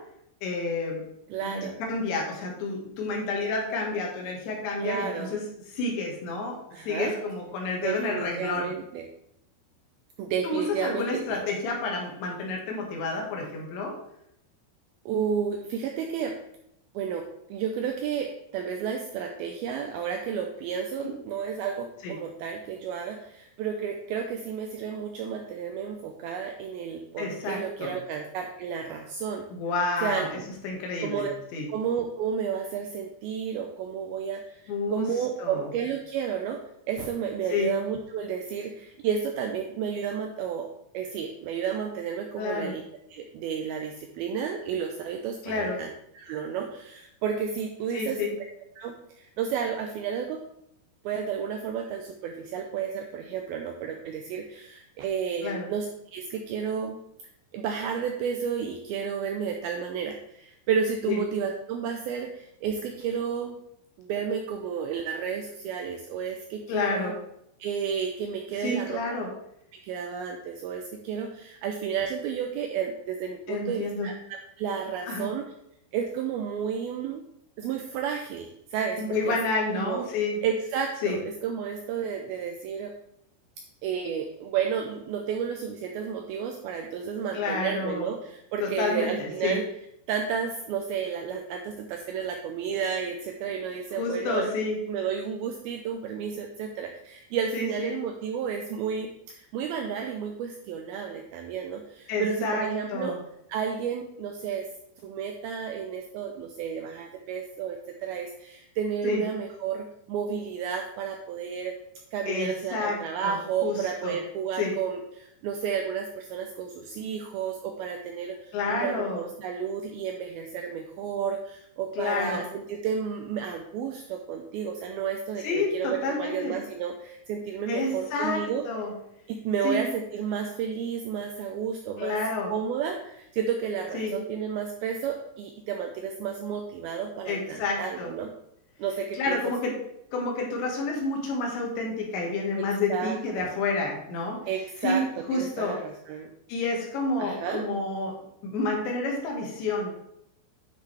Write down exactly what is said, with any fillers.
eh, Claro. cambia, o sea, tu tu mentalidad cambia, tu energía cambia y Claro. entonces sigues, ¿no? Sigues Ajá. como con el dedo en el renglón. Definitivamente. ¿Tú usas alguna Definitivamente. estrategia para mantenerte motivada, por ejemplo? Uy, fíjate que, bueno, yo creo que tal vez la estrategia, ahora que lo pienso, no es algo Sí, como tal que yo haga, pero que creo que sí me sirve mucho mantenerme enfocada en el por qué lo quiero exacto. alcanzar, en la razón. O sea, Guau, eso está como de increíble. Sí, cómo cómo me va a hacer sentir o cómo voy a cómo por justo. qué lo quiero, ¿no? Eso me me ayuda Sí, mucho el decir y esto también me ayuda a man o eh, sí, me ayuda a mantenerme como en la claro, línea de de la disciplina y los hábitos para claro. alcanzarlo, ¿no? Porque si tú Sí, dices, por sí, ejemplo, no sé, al al final algo puede de alguna forma tan superficial puede ser, por ejemplo, ¿no? Pero el decir, eh, claro. no sé, es que quiero bajar de peso y quiero verme de tal manera. Pero si tu Sí, motivación va a ser, es que quiero verme como en las redes sociales, o es que quiero, claro. eh, que me quede Sí, la ropa claro. que me quedaba antes, o es que quiero al final siento yo que, eh, desde mi punto de vista, Entiendo. la Ajá. razón es como muy, mm, es muy frágil, ¿sabes? Muy Porque es banal, ¿no? como Sí, exacto, es sí, como esto de de decir, eh, bueno, no tengo los suficientes motivos para entonces mantenerme, ¿no? claro. Porque al Totalmente, final sí. tantas, no sé, la las tantas tentaciones, la comida y etcétera, y uno dice: Justo, "Bueno, sí. me doy un gustito, un permiso", etcétera. Y al Sí, final el sí. motivo es muy muy banal y muy cuestionable también, ¿no? Pero si, por Exacto. ejemplo, alguien, no sé, s su meta en esto, no sé, de bajar de peso, etcétera, es tener una Sí, mejor movilidad para poder caminar hacia al exacto, trabajo, para poder justo. jugar Sí, con, no sé, algunas personas con sus hijos, o para tener una mejor claro, salud y envejecer mejor, o para claro. sentirte, mm, a gusto contigo. O sea, no esto de que me Sí, quiero ver como alguien más, totalmente. sino sentirme mejor conmigo Exacto. y me voy a Sí, sentir más feliz, más a gusto, más claro. cómoda. Siento que la razón Sí, tiene más peso y y te mantienes más motivado para alcanzarlo, exacto. ¿no? No sé qué Claro, como piensas tú. que como que tu razón es mucho más auténtica y viene más de ti que de Exacto, afuera, ¿no? Sí, exacto, tienes toda la justo. razón. Y es como Ajá, como mantener esta visión.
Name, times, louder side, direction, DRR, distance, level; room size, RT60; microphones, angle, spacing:
voice 1, 0.4-1.0 1.4-5.4 5.7-8.7 10.4-13.9 21.0-21.1 22.0-22.1 27.2-28.0 29.5-30.3 30.6-31.3 31.5-31.7 34.7-35.1 35.4-35.7 37.5-37.7 42.4-42.7 45.4-45.8 47.9-48.3 55.4-55.7 61.1-61.2 66.7-67.1 68.6-69.3 73.5-74.1 75.1-75.3 79.0-80.4 81.0-81.2 87.3-88.1 88.6-89.6 94.0-94.8 97.5-98.0 102.1-103.2 109.0-109.2 112.3-113.0 113.2-113.4 113.6-113.8 114.0-114.2 114.6-114.7 118.5-119.2 122.0-122.4 125.4-126.6 127.7-128.9 129.6-129.8 132.0-132.5 133.9-134.1 137.3-138.1 139.2-139.7 140.1-144.4 144.8-145.8 146.5-148.2 148.4-149.9, left 3 dB, 90° left, 0 dB, 3.8 m, -29 dB
voice 2, 1.3-1.8 4.8-5.3 6.7-7.1 7.8-9.1 10.2-11.4 15.1-16.3 16.9-17.2 17.5-29.5 30.0-30.4 31.0-31.3 31.7-34.6 34.9-36.6 36.9-40.7 40.9-42.8 43.1-48.2 48.8-50.4 51.0-55.9 56.1-57.0 57.5-63.6 64.0-67.1 67.6-69.0 69.7-75.5 75.9-77.2 77.6-79.4 79.7-80.1 80.4-82.9 83.8-89.7 90.1-94.5 94.9-103.2 103.5-104.7 105.0-111.8 112.1-128.7 129.3-132.2 132.5-138.3 138.8-139.5 142.6-143.5 144.5-145.0 145.3-146.3 147.2-147.7, right 7 dB, 90° right, 4 dB, 2.2 m, -32 dB
9.8 x 6.0 x 3.3 m, 0.77 s
omnidirectional pair, 5.0 m